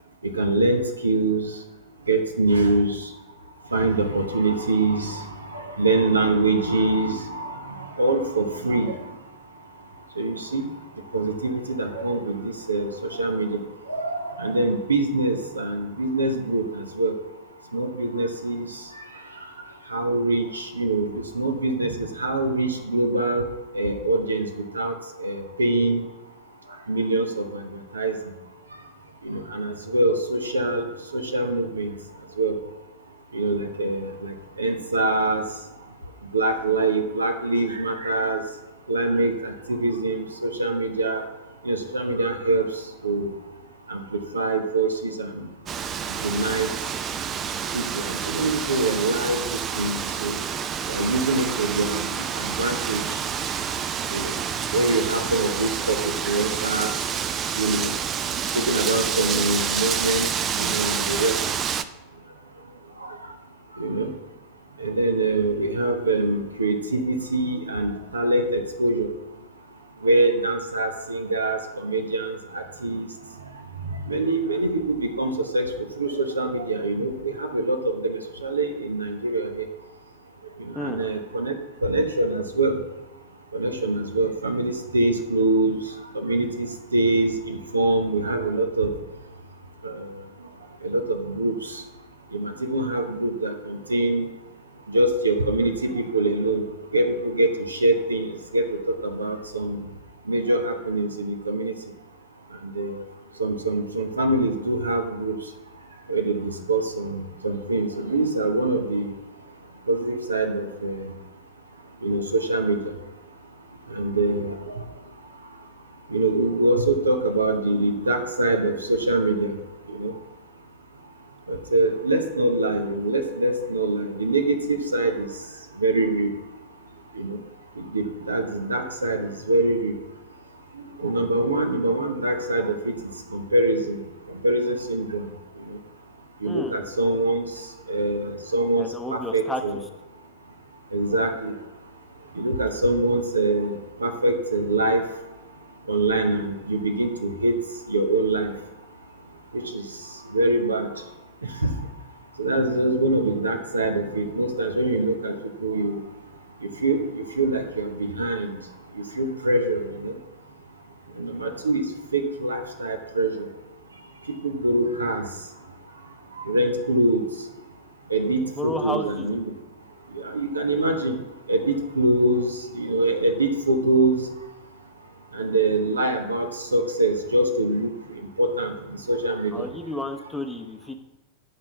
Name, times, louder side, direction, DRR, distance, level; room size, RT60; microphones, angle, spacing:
voice 1, 0.2-1.5 2.1-3.1 3.7-9.1 10.2-10.7 11.1-13.6 13.9-17.1 17.7-19.0 19.6-23.4 23.7-26.0 26.9-28.3 29.2-31.9 32.4-32.5 33.3-35.4 36.3-38.4 38.9-41.2 41.6-43.3 43.9-45.5 46.1-46.7 47.7-50.4 50.9-52.1 52.4-53.2 54.1-54.3 54.7-56.9 57.6-57.9 58.5-61.4 63.0-63.2 63.7-64.1 64.8-69.1 70.0-73.1 73.9-79.7 80.6-81.5 81.8-82.8 83.5-88.9 89.8-90.1 90.8-91.8 92.3-94.3 94.9-96.6 96.9-99.9 100.3-101.7 102.6-103.0 103.4-105.4 106.1-109.1 109.9-111.1 112.0-112.9 113.9-114.8 116.1-119.6 119.9-120.1 121.5-125.3 125.7-126.3 127.1-127.4 127.8-129.9 130.7-134.0 134.3-135.3 135.6-135.8 136.4-137.5 137.9-139.8 140.9-141.5 142.3-145.0 145.9-147.6 147.9-148.5 149.5-150.0 150.3-150.9 151.4-151.7 152.4-156.0 156.8-158.6 158.9-160.2 161.2-161.8 162.1-163.5 164.4-165.3 166.4-167.2 168.1-169.5 170.1-171.2 171.5-174.3 175.3-179.7, right 2 dB, 75° right, 7 dB, 0.9 m, -24 dB
Wind, 45.7-61.8, right 8 dB, 25° right, 0.4 m, -28 dB
voice 2, 80.7-81.2 136.4-136.7 138.7-139.6 168.6-169.3 179.5-180.9, left 1 dB, 5° left, 5 dB, 0.8 m, -32 dB
8.8 x 4.2 x 6.2 m, 1.1 s
figure-of-eight pair, 90°, 0 cm